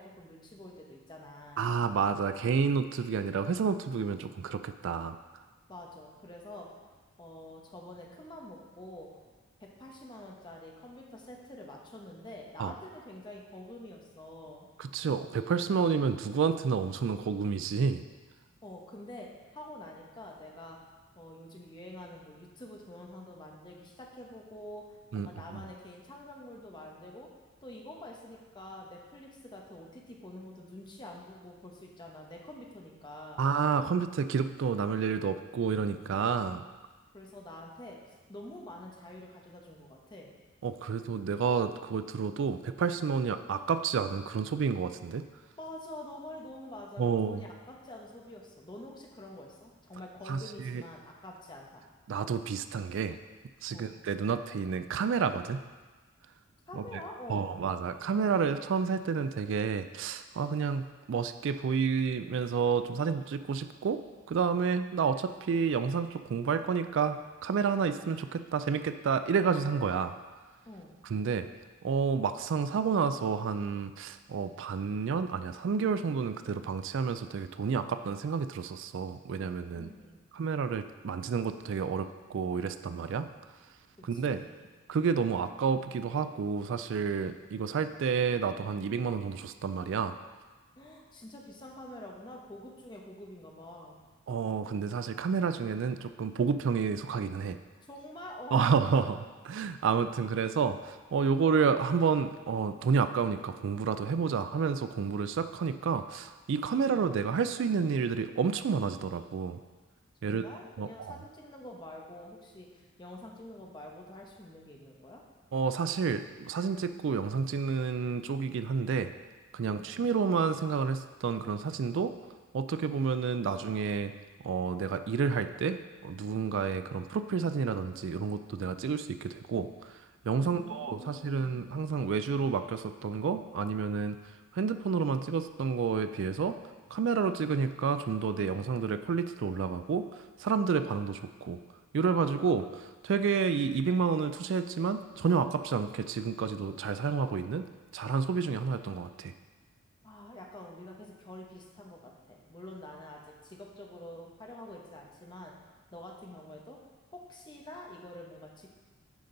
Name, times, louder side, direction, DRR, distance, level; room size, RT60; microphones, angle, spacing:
voice 1, 0.0-1.7 5.7-6.7 7.2-9.1 9.6-14.7 18.6-20.8 21.1-24.9 25.1-27.3 27.6-33.5 37.1-38.0 38.3-40.3 45.5-51.8 53.7-53.9 56.7-57.6 70.7-71.0 79.7-80.2 84.1-84.7 90.8-94.0 97.9-98.8 106.7-106.9 110.2-115.2 119.7-119.9 130.4-131.7 150.0-155.5 155.9-156.8 157.1-158.7, left 1 dB, 20° left, 0 dB, 1.1 m, -47 dB
voice 2, 1.6-5.2 12.6-12.7 14.8-18.0 25.1-25.6 33.4-36.6 40.6-45.2 47.0-47.4 50.3-50.8 52.1-53.2 53.6-55.6 56.8-56.9 57.3-60.8 61.1-64.0 64.3-70.1 71.1-71.5 71.8-79.9 80.4-83.2 84.0-84.4 84.9-90.1 94.3-97.6 98.5-99.2 99.4-109.6 110.2-110.4 110.8-111.2 115.5-119.1 119.5-122.1 122.5-124.1 124.4-129.7 130.3-134.2 134.5-136.6 136.9-140.0 140.4-141.6 141.9-142.6 143.0-147.7 147.9-149.3, right 6 dB, 65° right, 10 dB, 0.3 m, -30 dB
9.7 x 5.3 x 3.9 m, 1.3 s
head